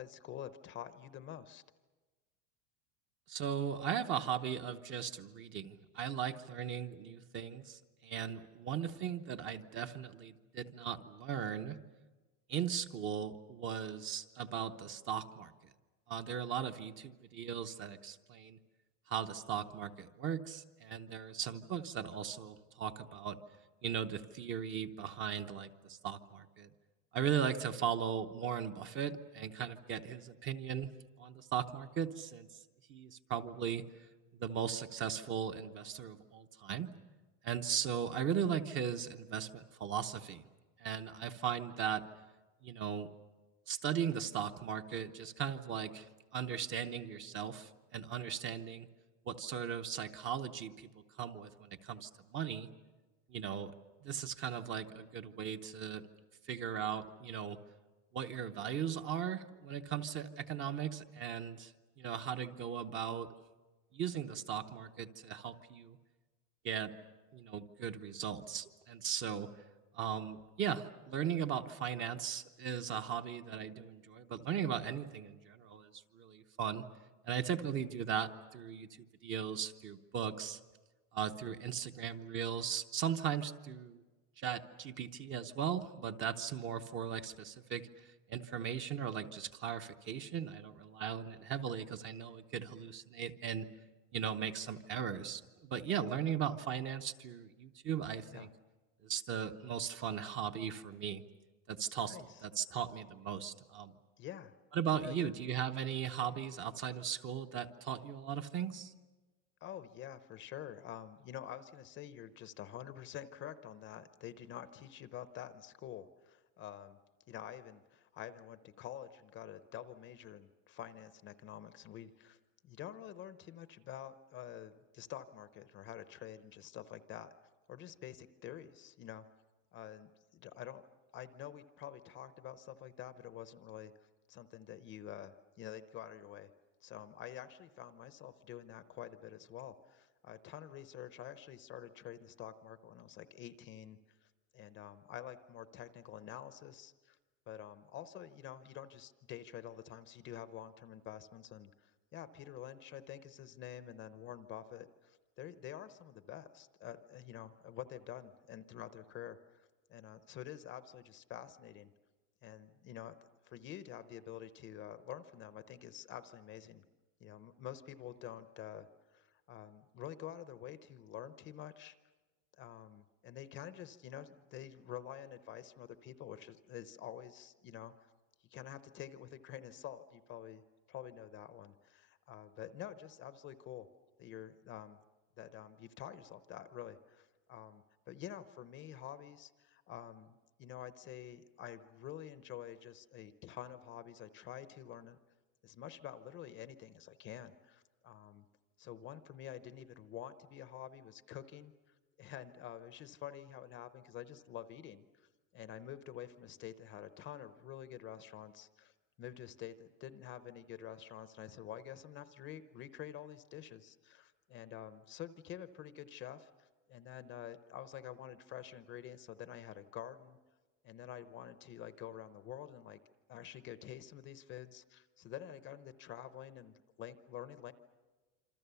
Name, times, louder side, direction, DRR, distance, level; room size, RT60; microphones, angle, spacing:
voice 1, 0.0-1.6 98.1-98.5 102.1-102.5 104.2-104.6 105.0-105.3 109.6-117.0 117.3-127.3 127.7-129.3 129.7-130.8 131.1-133.9 134.3-136.5 136.8-147.2 147.5-161.9 162.4-163.2 163.4-166.8 167.2-172.0 172.6-178.1 178.5-180.6 180.9-183.9 184.2-185.0 185.4-195.2 195.6-198.5 198.8-220.4 220.8-223.0 223.3-227.7, left 11 dB, 30° left, 13 dB, 0.8 m, -48 dB
voice 2, 3.3-11.8 12.5-15.5 16.1-18.6 19.1-23.4 23.8-26.7 27.1-30.9 31.2-32.5 32.9-33.8 34.3-36.9 37.4-40.5 40.8-42.0 42.6-43.1 43.7-46.1 46.3-48.9 49.3-50.9 51.2-52.7 53.3-53.7 54.0-56.0 56.5-57.6 58.1-61.7 62.0-63.3 63.9-66.0 66.6-66.9 67.3-69.5 69.9-76.8 77.2-80.6 81.1-84.0 84.4-87.9 88.3-93.7 94.1-98.5 99.0-101.2 101.7-103.9 104.7-108.9, right 8 dB, 30° right, 8 dB, 1.0 m, -38 dB
27.5 x 26.0 x 6.9 m, 1.2 s
supercardioid pair, 145°, 39 cm